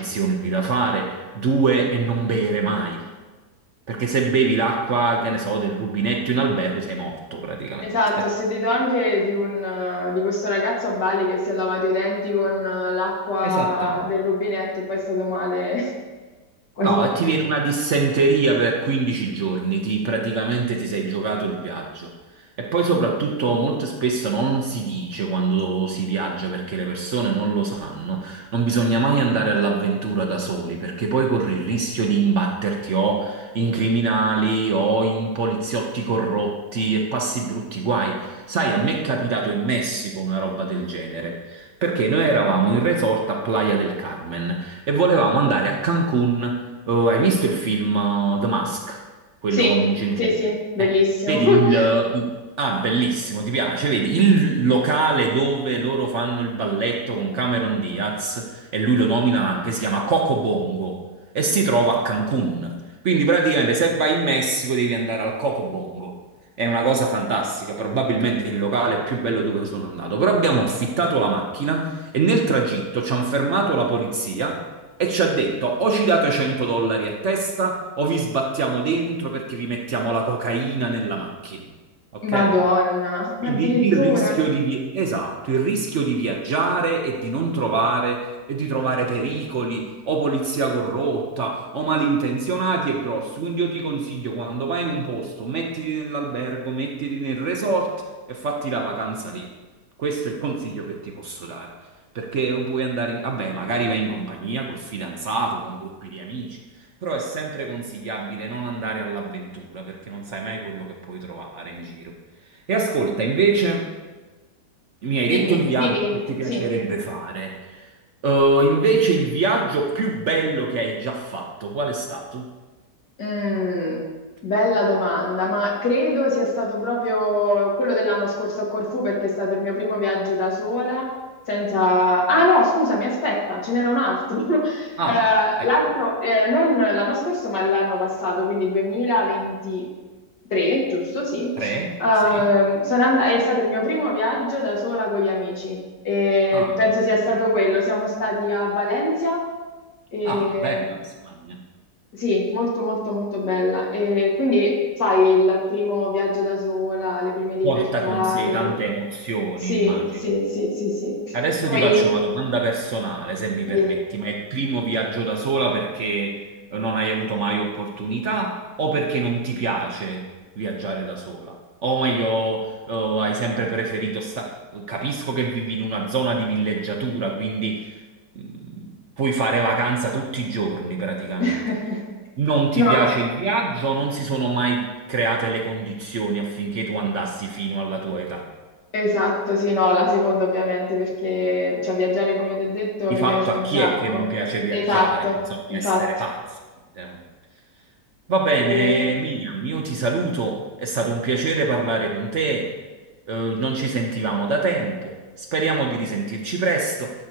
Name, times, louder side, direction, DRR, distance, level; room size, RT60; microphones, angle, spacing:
voice 1, 0.0-3.0 3.9-7.9 13.4-14.0 16.8-22.1 22.6-46.6 46.9-49.0 49.4-50.2 50.8-50.9 51.3-52.3 52.6-61.0 61.3-62.7 63.0-66.2 66.6-74.6 75.0-81.6 82.3-82.5 83.4-98.0 98.3-99.5 100.0-101.7 102.1-106.6 107.0-112.1 112.7-113.9 115.0-117.9 118.2-122.5 135.0-135.2 141.6-141.9 142.3-142.4 146.5-146.8 150.2-150.9 151.2-151.6 157.6-160.3 161.3-166.4 166.7-170.3 170.6-171.5 171.8-177.9 178.4-181.6 182.4-188.5 193.1-195.3 195.7-196.4 196.9-197.2 198.3-202.7 203.3-207.1, right 4 dB, 55° right, 1 dB, 0.9 m, -23 dB
voice 2, 7.8-15.9 16.8-17.0 49.5-49.8 50.2-51.8 82.2-84.3 115.3-116.2 116.5-116.7 123.2-124.0 124.4-131.1 131.5-139.9 140.5-141.7 142.0-145.8 146.0-149.4 150.1-150.9 152.1-158.7 159.6-161.3 161.7-162.1 163.7-164.0 181.4-182.0 182.8-183.1 188.9-194.2 194.7-195.4 195.7-196.0 198.7-199.0, left 2 dB, 85° left, -3 dB, 2.3 m, -22 dB
12.0 x 6.1 x 2.8 m, 1.3 s
omnidirectional pair, 1.8 m